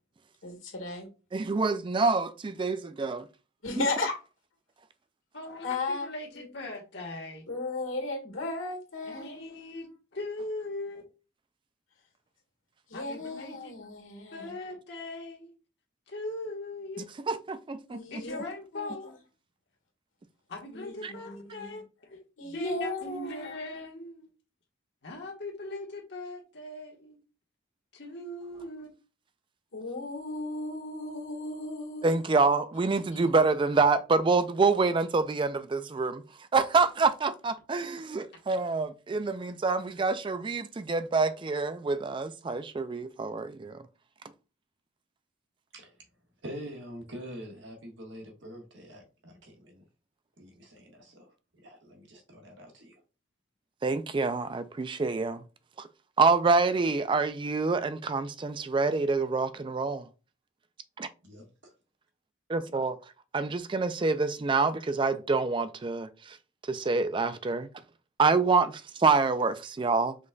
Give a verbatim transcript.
Is it today? It was, no, two days ago. Oh, happy belated birthday. Belated birthday. Happy belated birthday to you. It's your own fault. Happy belated birthday. Yeah. Happy belated birthday to you. Ooh. Thank y'all. We need to do better than that, but we'll we'll wait until the end of this room. um, in the meantime, we got Sharif to get back here with us. Hi, Sharif. How are you? Hey, I'm good. Happy belated birthday. I, I came in when you were saying that, so yeah, let me just throw that out to you. Thank you. I appreciate you. Alrighty, are you and Constance ready to rock and roll? Yep. Beautiful. I'm just gonna say this now because I don't want to to say it after. I want fireworks, y'all.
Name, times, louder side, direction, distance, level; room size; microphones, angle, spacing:
voice 1, 0.4-1.1 3.6-4.1 5.6-6.0 6.3-6.5 7.5-9.5 12.9-14.5 17.9-18.4 18.7-18.9 20.7-21.7 22.4-23.5 29.7-32.2 32.9-33.3, left 2 dB, 85° left, 1.7 m, -35 dB
voice 2, 1.3-3.3 3.8-3.9 17.3-18.1 21.0-21.1 32.0-36.2 36.5-43.8 53.8-55.4 55.8-55.9 56.2-60.1 61.0-61.1 62.5-63.0 63.3-66.4 66.7-67.7 68.2-70.2, right 4 dB, 25° right, 0.3 m, -27 dB
voice 3, 5.3-7.5 9.0-11.0 12.9-13.8 14.3-15.5 16.1-17.0 18.1-19.1 20.5-21.8 22.1-24.3 25.0-27.2 27.9-28.9, left 2 dB, 55° left, 1.3 m, -40 dB
voice 4, 46.4-49.8 50.4-51.3 51.6-53.0 61.2-61.7, equal, 60° right, 1.4 m, -45 dB
5.1 x 3.8 x 2.2 m
head